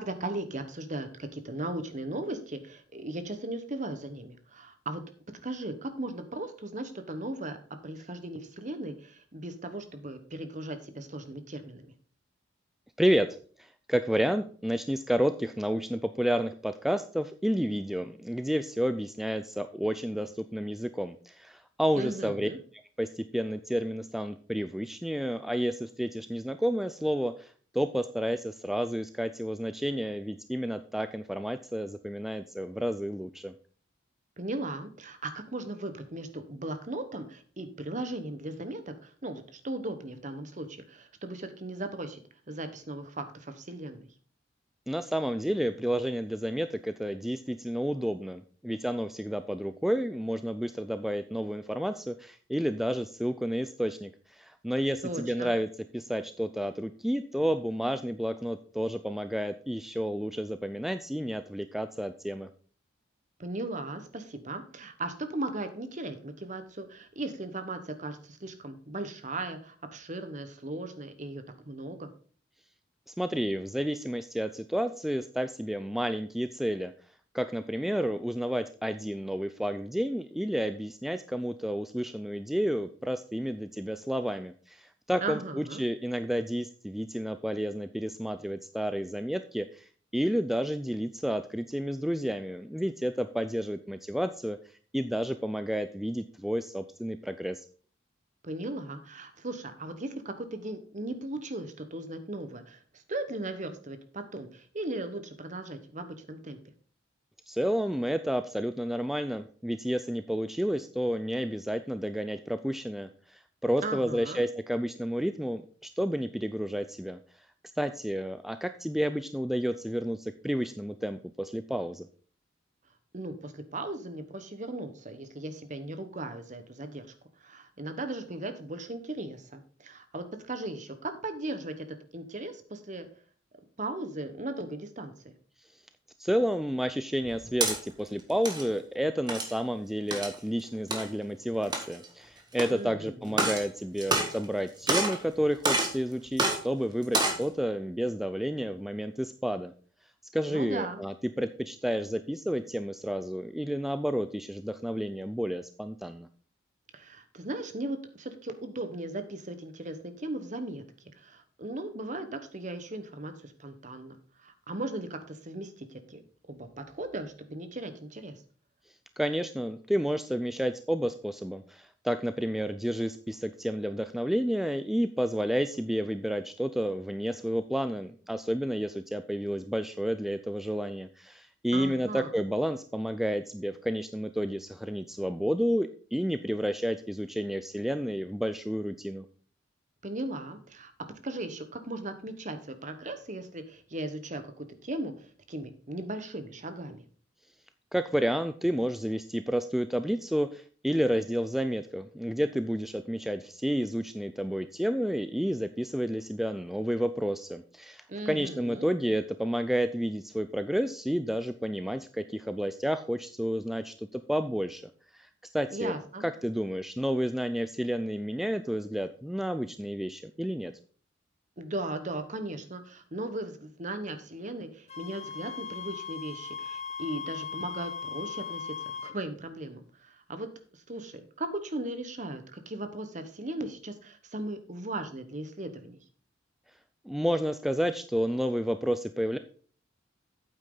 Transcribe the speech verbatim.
когда коллеги обсуждают какие-то научные новости, я часто не успеваю за ними. А вот подскажи, как можно просто узнать что-то новое о происхождении Вселенной без того, чтобы перегружать себя сложными терминами? Привет! Как вариант, начни с коротких научно-популярных подкастов или видео, где все объясняется очень доступным языком. А уже со Мгм. временем постепенно термины станут привычнее, а если встретишь незнакомое слово, то постарайся сразу искать его значение, ведь именно так информация запоминается в разы лучше. Поняла. А как можно выбрать между блокнотом и приложением для заметок, ну вот что удобнее в данном случае, чтобы все-таки не забросить запись новых фактов о Вселенной? На самом деле приложение для заметок это действительно удобно, ведь оно всегда под рукой, можно быстро добавить новую информацию или даже ссылку на источник. Но если тебе Точно. нравится писать что-то от руки, то бумажный блокнот тоже помогает еще лучше запоминать и не отвлекаться от темы. Поняла, спасибо. А что помогает не терять мотивацию, если информация кажется слишком большая, обширная, сложная, и ее так много? Смотри, в зависимости от ситуации ставь себе маленькие цели, как, например, узнавать один новый факт в день или объяснять кому-то услышанную идею простыми для тебя словами. В таком Ага. случае иногда действительно полезно пересматривать старые заметки или даже делиться открытиями с друзьями, ведь это поддерживает мотивацию и даже помогает видеть твой собственный прогресс. Поняла. Слушай, а вот если в какой-то день не получилось что-то узнать новое, стоит ли наверстывать потом или лучше продолжать в обычном темпе? В целом это абсолютно нормально, ведь если не получилось, то не обязательно догонять пропущенное. Просто Ага. возвращайся к обычному ритму, чтобы не перегружать себя. Кстати, а как тебе обычно удается вернуться к привычному темпу после паузы? Ну, после паузы мне проще вернуться, если я себя не ругаю за эту задержку. Иногда даже появляется больше интереса. А вот подскажи еще, как поддерживать этот интерес после э, паузы на долгой дистанции? В целом, ощущение свежести после паузы– это на самом деле отличный знак для мотивации. Это также Мгм. помогает тебе собрать темы, которые хочется изучить, чтобы выбрать что-то без давления в моменты спада. Ну Скажи, да. а ты предпочитаешь записывать темы сразу или наоборот ищешь вдохновление более спонтанно? Ты знаешь, мне вот все-таки удобнее записывать интересные темы в заметки. Но бывает так, что я ищу информацию спонтанно. А можно ли как-то совместить эти оба подхода, чтобы не терять интерес? Конечно, ты можешь совмещать оба способа. Так, например, держи список тем для вдохновления и позволяй себе выбирать что-то вне своего плана, особенно если у тебя появилось большое для этого желание. И именно Ага. такой баланс помогает тебе в конечном итоге сохранить свободу и не превращать изучение Вселенной в большую рутину. Поняла. А подскажи еще, как можно отмечать свой прогресс, если я изучаю какую-то тему такими небольшими шагами? Как вариант, ты можешь завести простую таблицу или раздел в заметках, где ты будешь отмечать все изученные тобой темы и записывать для себя новые вопросы. В конечном Угу. итоге это помогает видеть свой прогресс и даже понимать, в каких областях хочется узнать что-то побольше. Кстати, Ясно. как ты думаешь, новые знания о Вселенной меняют твой взгляд на обычные вещи или нет? Да, да, конечно. Новые вз- знания о Вселенной меняют взгляд на привычные вещи и даже помогают проще относиться к моим проблемам. А вот слушай, как ученые решают, какие вопросы о Вселенной сейчас самые важные для исследований? Можно сказать, что новые вопросы появляются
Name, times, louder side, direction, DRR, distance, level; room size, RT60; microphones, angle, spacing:
voice 1, 0.0-5.0 5.4-7.6 7.8-11.9 22.0-22.6 34.4-42.2 42.5-44.1 55.0-55.5 63.4-72.1 85.2-85.8 98.4-106.6 113.8-114.4 123.1-127.1 127.4-131.9 132.1-133.1 133.8-135.3 142.7-143.5 150.5-151.0 156.9-164.2 164.4-166.2 166.5-168.3 181.7-182.3 190.0-190.9 191.2-197.0 208.1-208.9 215.7-216.2 221.6-228.7 229.0-230.5 230.7-236.0, right 2 dB, 40° right, 9 dB, 1.2 m, -37 dB
voice 2, 13.0-13.3 13.6-22.5 23.0-33.5 44.9-55.7 55.9-62.5 73.2-76.9 77.3-94.6 94.9-97.6 107.5-117.2 117.8-122.1 136.2-149.7 150.3-156.3 169.2-189.3 197.9-215.9 216.2-220.7 237.1-239.4, equal, ahead, 9 dB, 0.3 m, -31 dB
sound 1, 137.2-137.8 138.3-138.6 139.3-139.6 140.1-140.3 140.9-141.0 141.6-142.1 142.6-142.7 143.3-143.6 144.0-144.6 144.9-145.2 145.6-146.0 146.4-146.6 147.0-147.4, right 2 dB, 20° right, 1.8 m, -27 dB
Wind instrument woodwind instrument, 224.9-229.2, left 6 dB, 35° left, 1.0 m, -38 dB
9.0 x 8.2 x 3.9 m, 0.43 s
head